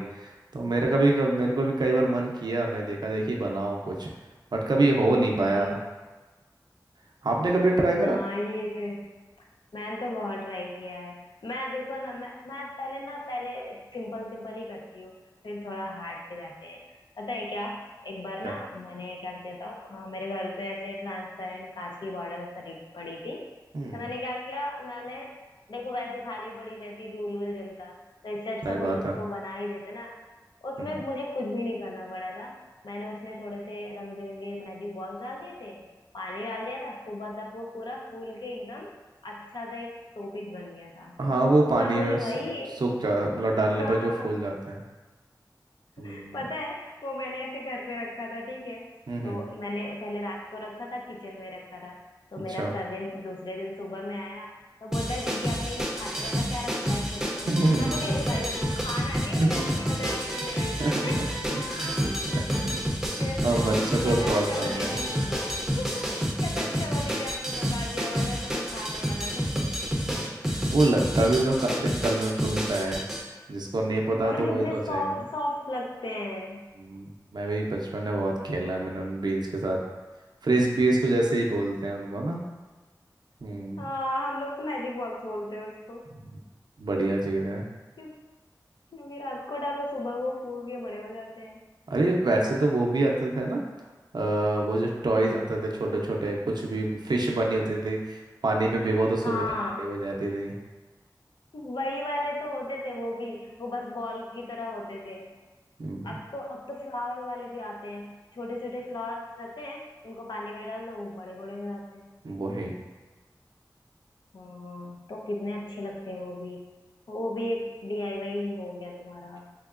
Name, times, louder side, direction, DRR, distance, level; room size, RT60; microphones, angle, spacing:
voice 1, 0.0-4.1 4.5-5.8 7.2-8.2 18.4-18.5 23.7-24.0 28.6-29.2 30.8-30.9 41.2-42.2 42.8-44.8 46.0-46.4 49.1-49.4 52.6-52.8 57.5-58.1 59.4-59.5 60.8-61.2 61.5-62.8 63.1-65.0 70.0-73.0 73.5-75.1 76.9-79.8 80.4-82.4 83.4-83.8 86.8-87.7 91.9-93.6 94.1-99.4 99.8-100.5 105.8-106.2 112.2-112.7, right 2 dB, 70° right, 0 dB, 0.5 m, -26 dB
voice 2, 5.0-5.8 7.9-9.0 9.4-9.5 9.7-11.2 11.4-15.1 15.4-16.8 17.2-23.4 23.9-25.3 25.7-27.9 28.2-30.1 30.6-32.6 32.8-35.8 36.1-38.9 39.2-41.1 41.6-42.8 43.7-44.3 46.0-48.9 49.2-52.0 52.3-54.5 54.8-57.5 57.8-61.2 63.2-63.7 64.0-65.1 65.7-69.5 71.5-72.2 74.2-76.6 83.8-86.0 88.0-88.1 88.9-91.6 95.2-95.4 99.2-99.8 101.5-105.3 106.0-112.2 114.3-116.7 117.1-119.4, left 1 dB, 85° left, -2 dB, 0.5 m, -35 dB
sound 1, 54.9-73.2, equal, 5° right, 0.5 m, -29 dB
sound 2, 57.5-59.2 59.5-63.2 63.5-65.5, equal, 65° left, 1.0 m, -38 dB
3.5 x 2.9 x 2.4 m, 1.3 s
wide cardioid pair, 55°, 7 cm